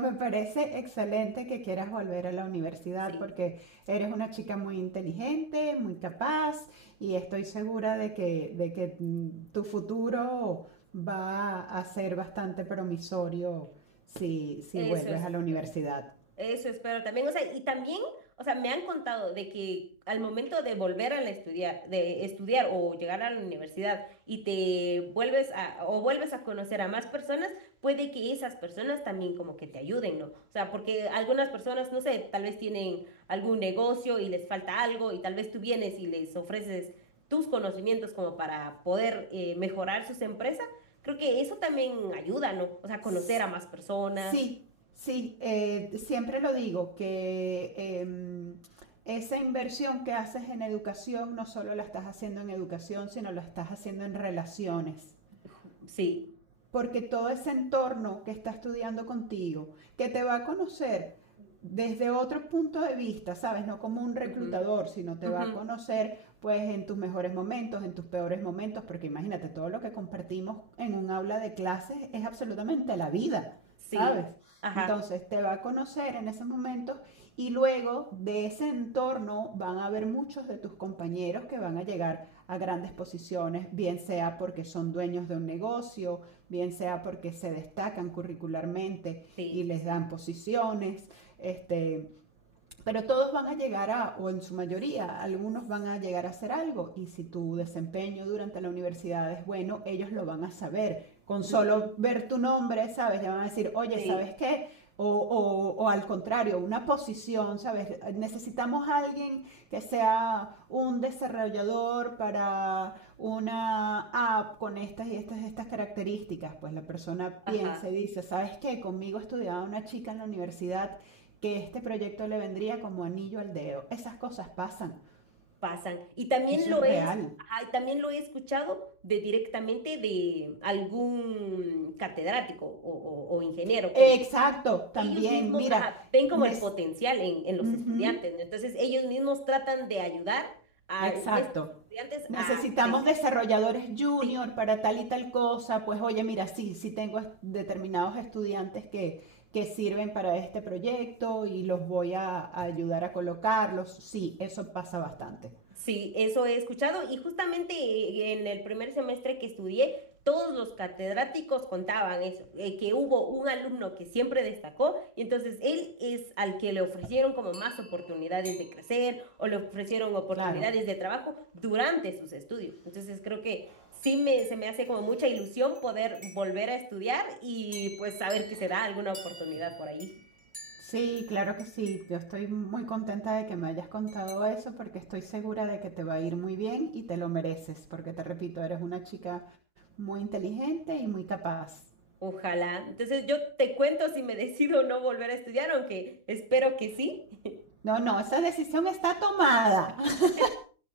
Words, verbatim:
Me parece excelente que quieras volver a la universidad, sí, porque eres una chica muy inteligente, muy capaz, y estoy segura de que, de que tu futuro va a ser bastante promisorio si, si vuelves es. a la universidad. Eso espero también, o sea, y también, o sea, me han contado de que al momento de volver a la estudiar, de estudiar o llegar a la universidad y te vuelves a, o vuelves a conocer a más personas, puede que esas personas también como que te ayuden, ¿no? O sea, porque algunas personas, no sé, tal vez tienen algún negocio y les falta algo y tal vez tú vienes y les ofreces tus conocimientos como para poder eh, mejorar sus empresas. Creo que eso también ayuda, ¿no? O sea, conocer a más personas. Sí. Sí, eh, siempre lo digo, que eh, esa inversión que haces en educación no solo la estás haciendo en educación, sino la estás haciendo en relaciones. Sí. Porque todo ese entorno que está estudiando contigo, que te va a conocer desde otro punto de vista, ¿sabes? No como un reclutador, uh-huh. sino te uh-huh. va a conocer pues en tus mejores momentos, en tus peores momentos, porque imagínate, todo lo que compartimos en un aula de clases es absolutamente la vida, ¿sabes? Sí. Ajá. Entonces te va a conocer en esos momentos y luego de ese entorno van a haber muchos de tus compañeros que van a llegar a grandes posiciones, bien sea porque son dueños de un negocio, bien sea porque se destacan curricularmente sí. y les dan posiciones, este, pero todos van a llegar a, o en su mayoría, algunos van a llegar a hacer algo, y si tu desempeño durante la universidad es bueno, ellos lo van a saber. Con solo ver tu nombre, ¿sabes? Ya van a decir, oye, sí. ¿sabes qué? O, o, o al contrario, una posición, ¿sabes? Necesitamos a alguien que sea un desarrollador para una app con estas y estas, estas características. Pues la persona piensa y dice, ¿sabes qué? Conmigo estudiaba una chica en la universidad que este proyecto le vendría como anillo al dedo. Esas cosas pasan. pasan. Y también lo, es, ajá, también lo he escuchado de directamente de algún catedrático o, o, o ingeniero. Exacto, también, mismos, mira. Ajá, ven como les... el potencial en, en los uh-huh. estudiantes. Entonces ellos mismos tratan de ayudar a Exacto. los estudiantes. Necesitamos a... desarrolladores junior sí. para tal y tal cosa. Pues oye, mira, sí, sí tengo determinados estudiantes que... que sirven para este proyecto y los voy a, a ayudar a colocarlos. Sí, eso pasa bastante. Sí, eso he escuchado, y justamente en el primer semestre que estudié, todos los catedráticos contaban eso, eh, que hubo un alumno que siempre destacó, y entonces él es al que le ofrecieron como más oportunidades de crecer, o le ofrecieron oportunidades claro. de trabajo durante sus estudios. Entonces creo que sí me, se me hace como mucha ilusión poder volver a estudiar y pues saber que se da alguna oportunidad por ahí. Sí, claro que sí. Yo estoy muy contenta de que me hayas contado eso, porque estoy segura de que te va a ir muy bien y te lo mereces, porque te repito, eres una chica muy inteligente y muy capaz. Ojalá. Entonces yo te cuento si me decido no volver a estudiar, aunque espero que sí. No, no, esa decisión está tomada.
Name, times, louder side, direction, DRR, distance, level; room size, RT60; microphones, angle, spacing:
voice 1, 0.0-10.6 10.9-13.7 14.1-16.0 44.3-44.5 45.0-48.6 49.1-54.9 56.7-61.1 61.6-73.5 73.9-74.3 74.7-92.0 92.9-124.9 126.7-127.3 133.9-135.8 136.3-136.5 137.6-138.2 141.0-141.7 142.3-155.4 170.4-170.6 180.8-189.4 190.0-191.8 197.8-200.5, right 4 dB, 70° right, 6 dB, 1.0 m, -31 dB
voice 2, 14.7-15.2 15.5-15.6 16.4-18.1 18.4-19.8 20.1-30.3 30.5-33.0 33.3-36.9 37.3-40.7 41.0-44.4 55.5-55.6 55.9-56.2 64.2-64.6 65.2-65.6 73.9-74.1 74.6-74.9 89.4-89.6 89.9-90.0 97.6-97.7 104.0-104.2 117.5-117.8 125.6-127.1 127.5-134.1 135.0-137.6 138.0-140.5 140.9-141.4 141.9-142.6 144.2-144.3 155.8-173.6 174.0-180.1 192.2-197.2 197.4-197.5, right 2 dB, 50° right, 7 dB, 0.4 m, -31 dB
sound 1, 167.2-169.4 174.0-176.8 177.7-183.1 184.1-184.3, equal, 5° right, 1.9 m, -50 dB
19.0 x 12.0 x 4.4 m, 0.39 s
omnidirectional pair, 3.8 m